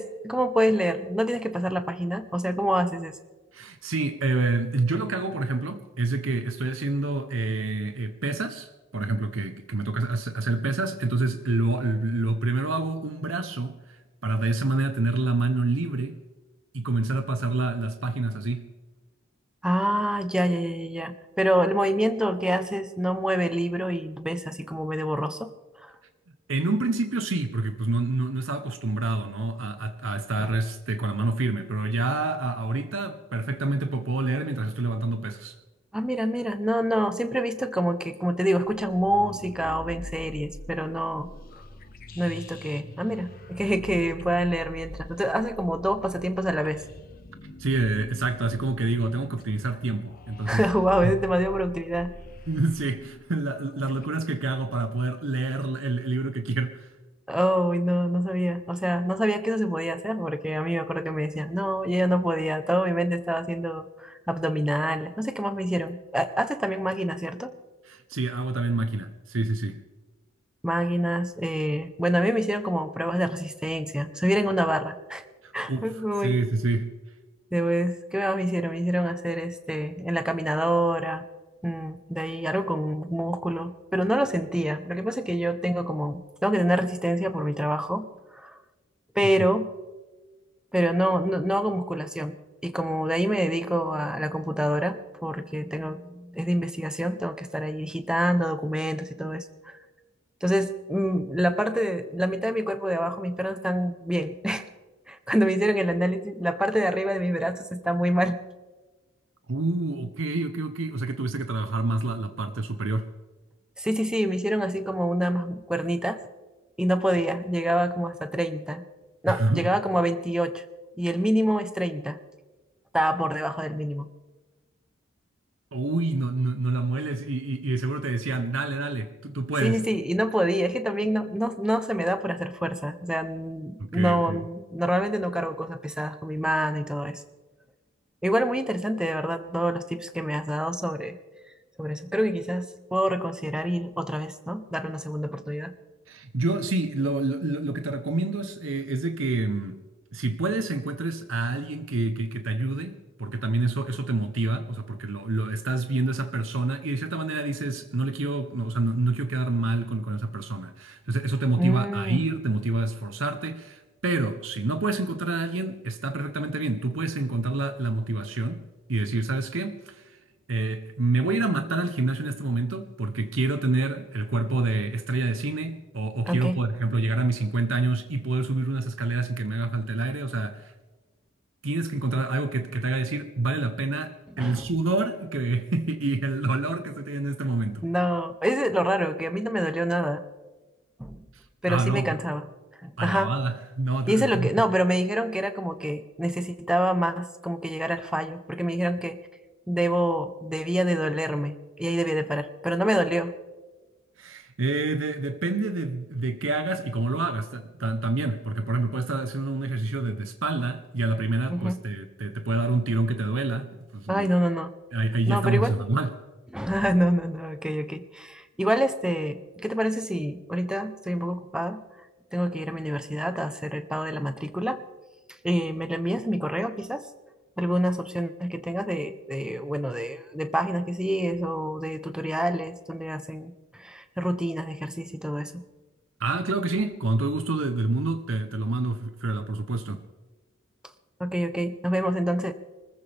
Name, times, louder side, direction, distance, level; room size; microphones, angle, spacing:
voice 1, 0.0-3.2 19.6-25.5 25.8-25.9 30.4-30.5 35.9-41.3 42.2-46.8 50.5-52.1 57.3-67.5 70.6-75.2 75.5-76.3 77.5-81.2 81.6-88.1 88.3-88.6 89.1-89.7 90.7-92.3 92.6-95.0 95.2-99.8 100.4-104.6 105.1-108.4 113.8-116.2 116.8-118.8 119.2-120.6 121.0-122.2 122.9-124.1 129.6-137.2 138.2-141.2 141.8-142.6 142.9-145.7 161.6-162.2 176.3-176.6 184.4-184.7 187.8-190.2 191.0-191.2 191.6-192.4 192.8-193.3 194.1-199.2 199.7-203.3 211.5-211.8 214.1-214.7 215.3-215.8 216.5-221.8 222.3-224.8 225.4-227.0 227.6-235.6 241.2-242.5, equal, 5° right, 0.8 m, -26 dB
voice 2, 3.5-16.2 16.7-18.7 26.5-35.5 47.6-50.6 51.0-51.1 52.5-56.9 67.9-69.8 75.4-76.9 89.4-89.5 109.5-113.1 119.3-119.7 125.7-129.8 133.8-134.4 146.1-149.8 150.1-168.6 168.9-170.2 170.5-180.7 181.6-187.9 191.7-192.2 193.0-194.5 204.2-214.3 214.9-216.2 236.2-240.0, right 2 dB, 85° right, 0.9 m, -27 dB
sound 1, 38.7-54.1, left 1 dB, 45° left, 1.0 m, -44 dB
24.5 x 14.5 x 3.5 m
head